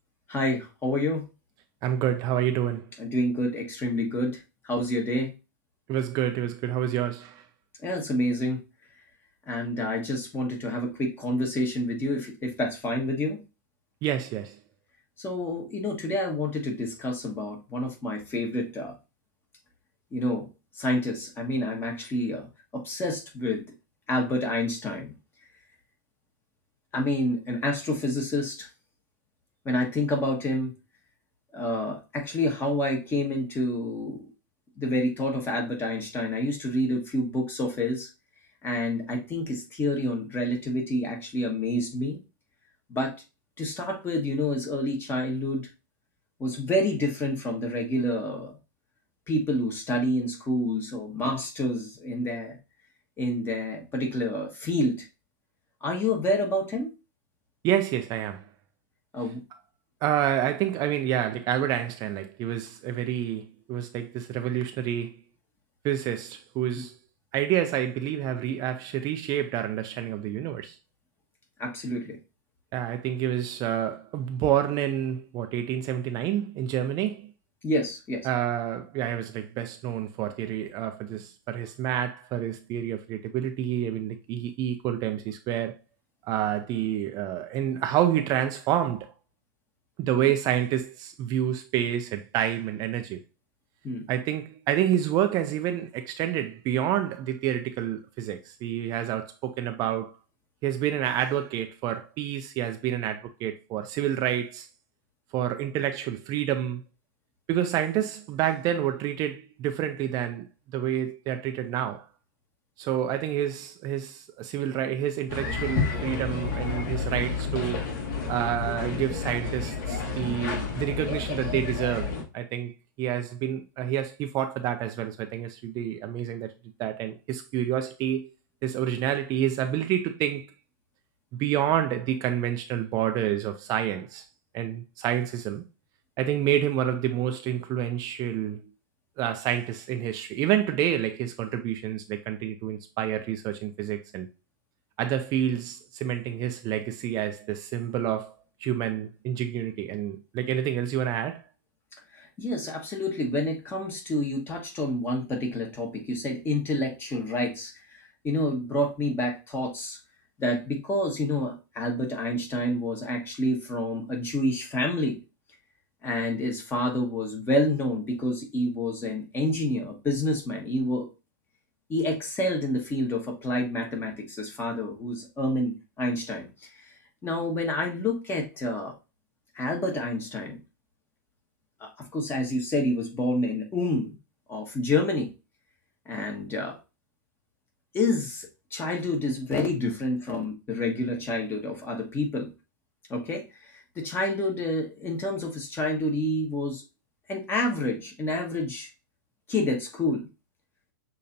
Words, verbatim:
Hi, how are you? I'm good. How are you doing? Uh, Doing good, extremely good. How's your day? It was good. It was good. How was yours? Yeah, it's amazing. And I just wanted to have a quick conversation with you, if, if that's fine with you. Yes, yes. So, you know, today I wanted to discuss about one of my favorite, uh, you know, scientists. I mean, I'm actually uh, obsessed with Albert Einstein. I mean, an astrophysicist. When I think about him, uh, actually how I came into the very thought of Albert Einstein. I used to read a few books of his, and I think his theory on relativity actually amazed me. But to start with, you know, his early childhood was very different from the regular people who study in schools or masters in their in their particular field. Are you aware about him? Yes, yes, I am. Uh, Uh, I think, I mean, yeah, like Albert Einstein, like he was a very, he was like this revolutionary physicist whose ideas, I believe, have, re- have sh- reshaped our understanding of the universe. Absolutely. Uh, I think he was uh, born in what, eighteen seventy-nine in Germany. Yes, yes. Uh, yeah, he was like best known for theory, uh, for this, for his math, for his theory of relativity. I mean, like E, e equal to mc square. Uh, the uh, in how he transformed the way scientists view space and time and energy. Hmm. I think I think his work has even extended beyond the theoretical physics. He has outspoken about he has been an advocate for peace, he has been an advocate for civil rights, for intellectual freedom. Because scientists back then were treated differently than the way they are treated now. So I think his his civil right, his intellectual freedom, and his rights to uh, give scientists the the recognition that they deserve. I think he has been uh, he has he fought for that as well. So I think it's really amazing that he did that, and his curiosity, his originality, his ability to think beyond the conventional borders of science and scientism, I think made him one of the most influential uh, scientists in history. Even today, like his contributions, like continue to inspire research in physics and other fields, cementing his legacy as the symbol of human ingenuity. And like anything else you want to add? Yes, absolutely. When it comes to, you touched on one particular topic, you said intellectual rights. You know, it brought me back thoughts that because, you know, Albert Einstein was actually from a Jewish family, and his father was well known because he was an engineer, a businessman. He, wa- he excelled in the field of applied mathematics, his father, who's Erwin Einstein. Now, when I look at uh, Albert Einstein, uh, of course, as you said, he was born in Ulm of Germany, and uh, his childhood is very different from the regular childhood of other people. Okay, the childhood, uh, in terms of his childhood, he was an average, an average kid at school.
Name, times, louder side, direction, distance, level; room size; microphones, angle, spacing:
voice 1, 0.3-1.2 3.0-5.3 7.8-8.6 9.5-13.4 15.2-18.9 20.1-20.5 20.7-23.6 24.1-25.1 26.9-28.7 29.6-30.7 31.5-34.2 34.8-38.1 38.6-42.2 42.9-43.1 43.6-45.7 46.4-48.6 49.3-52.6 53.2-55.1 55.8-56.9 59.1-59.4 66.8-66.9 71.6-72.2 77.6-78.3 93.8-94.1 152.1-160.0 160.4-165.2 166.0-171.1 171.9-176.9 177.2-178.9 179.5-180.6 181.8-184.1 184.5-185.3 186.1-186.8 187.9-192.5 193.1-196.8 197.3-198.9 199.5-200.3, left 1 dB, 20° left, 1.4 m, -28 dB
voice 2, 1.8-2.9 5.9-7.5 14.0-14.6 57.6-58.5 60.0-65.2 65.8-66.9 67.3-70.8 72.7-77.3 78.2-85.8 86.3-89.1 90.0-93.2 94.1-100.1 100.6-104.7 105.3-106.8 107.5-112.1 112.8-117.8 118.3-126.5 126.8-128.3 128.6-130.5 131.3-134.3 134.5-135.6 136.2-138.6 139.2-144.3 145.0-148.3 148.6-151.4, right 11 dB, 35° right, 0.5 m, -28 dB
sound 1, 115.3-122.2, left 4 dB, 55° left, 1.7 m, -30 dB
6.7 x 2.8 x 2.7 m
hypercardioid pair, 130°, 11 cm